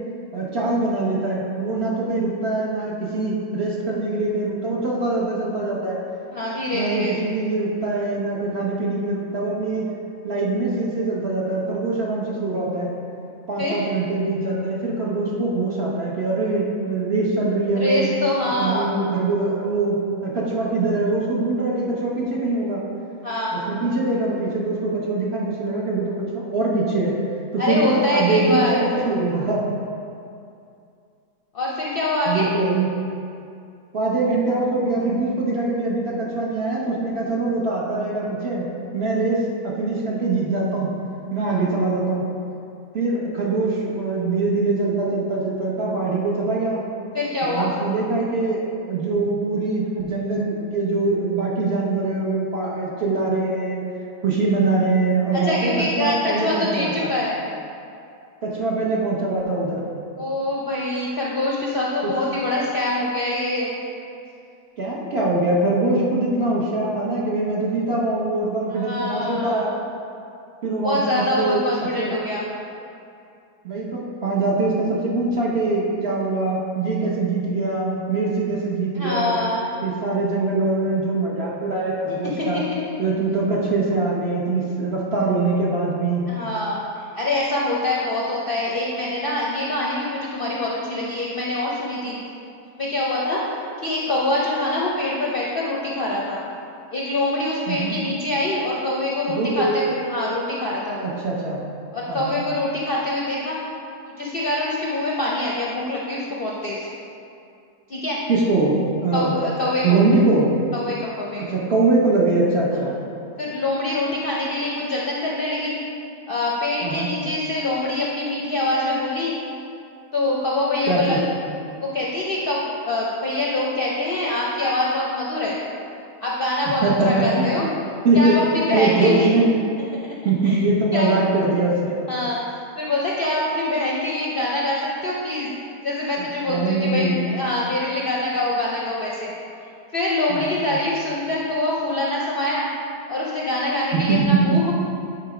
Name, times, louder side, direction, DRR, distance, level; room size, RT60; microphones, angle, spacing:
voice 1, 0.3-6.0 6.7-9.9 10.2-12.9 13.5-18.1 18.6-22.8 23.7-27.1 27.5-29.6 32.3-32.9 33.9-38.7 38.9-40.9 41.3-42.2 42.9-46.8 47.4-48.6 48.9-53.8 54.2-57.1 58.4-59.8 62.0-62.1 64.8-69.7 70.6-71.6 72.0-72.1 73.6-79.3 79.8-82.6 83.0-86.2 97.7-98.0 99.3-99.7 101.0-101.6 102.1-102.4 108.3-108.8 109.0-109.3 109.8-110.5 111.5-112.9 116.8-117.1 120.9-121.2 126.7-127.2 127.6-127.7 128.0-128.4 128.7-129.5 130.2-132.0 136.2-137.2 140.3-140.8 143.9-144.6, right 3 dB, 45° right, -4 dB, 1.1 m, -22 dB
voice 2, 6.3-7.1 13.6-13.7 17.8-18.9 23.2-23.6 27.6-28.8 31.5-32.5 41.5-41.6 47.1-47.7 55.3-57.4 60.2-63.8 68.7-69.7 70.8-72.5 78.9-79.7 82.4-82.6 86.3-92.2 92.8-93.4 93.8-96.4 96.9-101.1 101.9-103.6 104.2-106.9 107.9-108.2 109.1-110.0 110.7-111.4 113.4-115.8 116.3-119.4 120.1-121.2 121.8-125.6 126.2-127.6 128.1-129.3 130.0-130.2 130.4-130.6 130.9-131.2 132.1-132.4 132.8-135.5 135.8-139.3 139.9-142.7 143.1-144.7, left 2 dB, 50° left, -4 dB, 0.7 m, -24 dB
8.1 x 3.6 x 4.9 m, 2.5 s
omnidirectional pair, 1.7 m